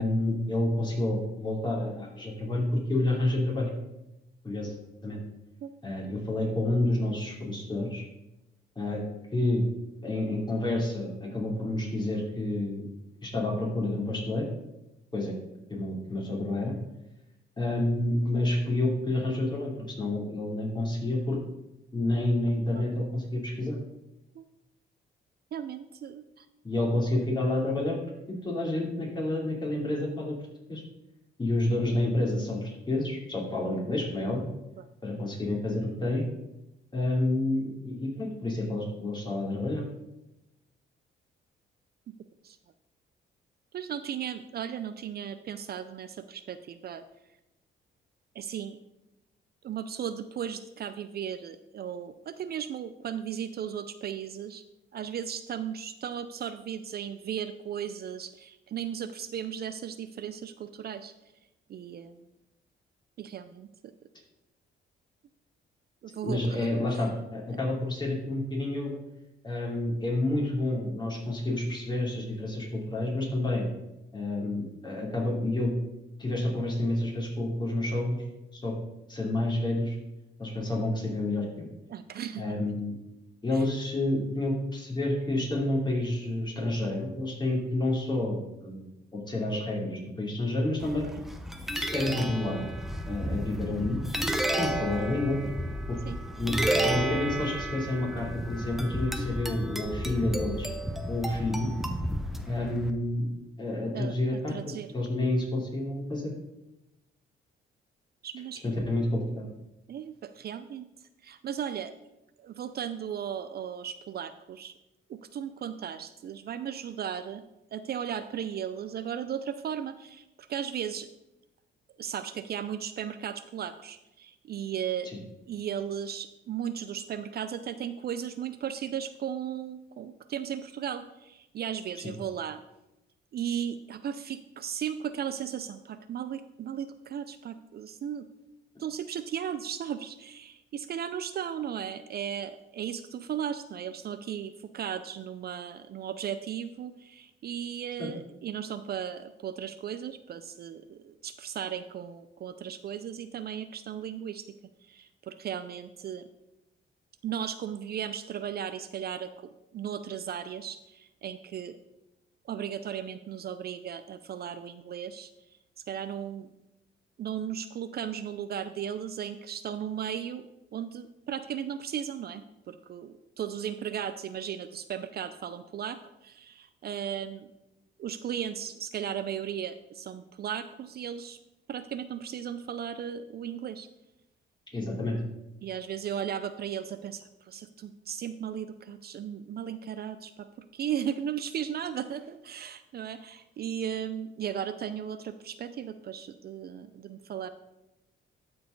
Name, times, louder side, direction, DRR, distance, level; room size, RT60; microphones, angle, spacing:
voice 1, 0.0-3.7 4.4-4.7 5.0-5.2 5.8-8.0 8.7-9.0 9.3-9.7 10.0-12.9 13.2-14.5 15.1-15.3 15.7-16.7 17.6-21.4 21.9-23.8 26.6-28.0 28.3-30.4 30.7-30.8 31.4-34.5 35.0-36.2 36.9-39.8 66.2-69.0 69.4-73.7 74.1-75.7 76.2-78.2 78.5-78.7 79.1-80.0 80.4-81.7 82.4-83.0 83.4-88.9 89.1-91.1 91.7-92.7 93.1-94.0 94.6-95.4 95.9-96.0 96.4-100.7 101.1-101.7 102.5-103.3 103.6-106.3 108.6-109.4 148.0-148.1 184.7-185.2, left 1 dB, 20° left, -2 dB, 3.0 m, -29 dB
voice 2, 25.5-26.5 34.8-34.9 42.4-42.6 43.7-47.0 48.3-48.8 49.6-54.6 54.9-61.1 61.7-62.2 63.2-63.7 66.1-66.7 81.9-82.4 83.5-83.6 91.0-91.1 96.1-96.2 103.9-104.9 108.2-108.6 109.9-110.9 111.2-111.9 112.4-114.7 115.1-117.4 117.7-121.1 122.0-125.1 125.5-132.6 133.3-138.3 138.8-154.4 154.8-156.3 157.2-161.8 162.5-165.3 165.9-166.5 167.2-170.5 170.7-177.5 178.0-181.4 181.7-183.9 185.6-190.5 190.7-197.5, right 9 dB, 55° right, 11 dB, 0.5 m, -36 dB
sound 1, 90.8-102.9, right 1 dB, ahead, 0.8 m, -32 dB
12.5 x 4.7 x 3.9 m, 0.92 s
cardioid pair, 90°, 20 cm